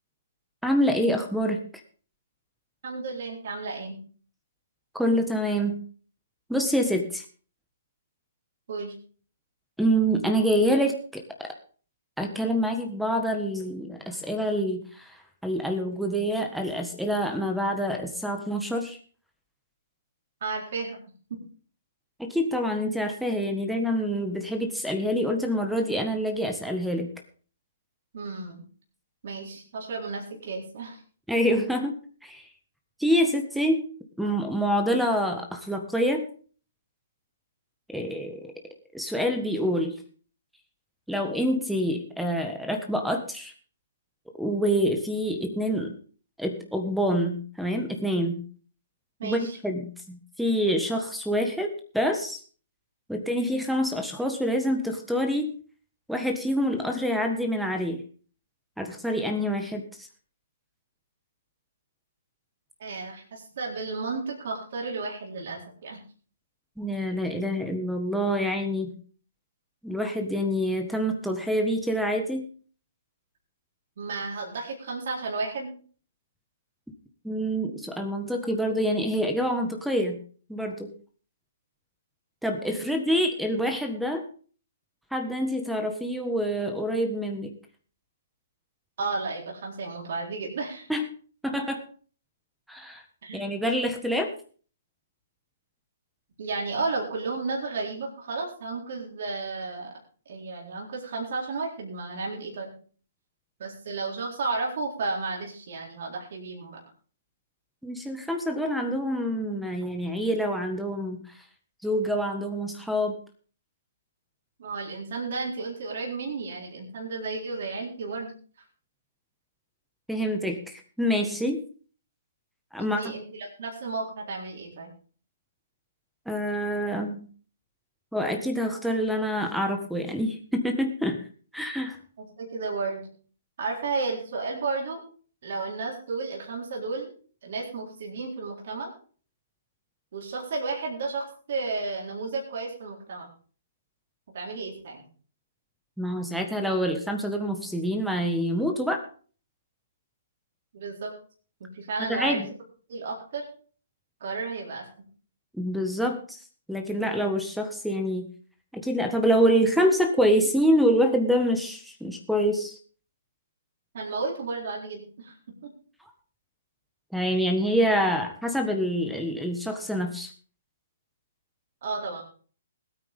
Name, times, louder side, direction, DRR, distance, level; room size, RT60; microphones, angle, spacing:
voice 1, 0.6-1.6 4.9-5.8 6.5-7.2 9.8-11.5 12.2-19.0 22.2-27.1 31.3-32.4 33.0-33.8 34.2-36.3 37.9-38.5 38.9-40.0 41.1-43.5 44.4-45.9 46.4-48.4 49.2-51.7 51.9-52.4 53.1-55.5 56.1-58.0 58.8-60.1 66.8-69.0 69.8-72.4 77.2-80.2 80.5-80.9 82.4-84.2 85.1-87.6 90.9-91.1 91.4-91.8 92.7-93.0 93.3-94.3 107.8-111.3 111.8-113.2 120.1-121.6 122.7-123.1 126.2-127.3 128.1-131.2 131.5-132.0 146.0-149.0 152.1-152.5 155.5-156.4 156.7-158.3 158.7-162.8 167.1-170.3, equal, ahead, 5 dB, 1.6 m, -26 dB
voice 2, 2.8-4.0 8.7-8.9 20.4-21.0 28.1-28.6 29.2-31.0 49.2-49.6 62.8-66.0 74.0-75.7 82.8-83.0 89.0-90.9 93.2-93.4 96.4-99.9 100.3-102.7 103.6-106.8 114.6-118.3 122.8-124.9 132.2-133.1 133.6-135.0 135.4-137.1 137.4-138.9 140.1-143.3 144.3-145.0 150.7-151.1 151.7-152.4 152.9-153.4 154.2-154.8 163.9-165.4 165.6-165.7 171.8-172.2, right 3 dB, 60° right, -1 dB, 4.1 m, -33 dB
20.5 x 9.4 x 3.7 m, 0.41 s
figure-of-eight pair, 125°, 0 cm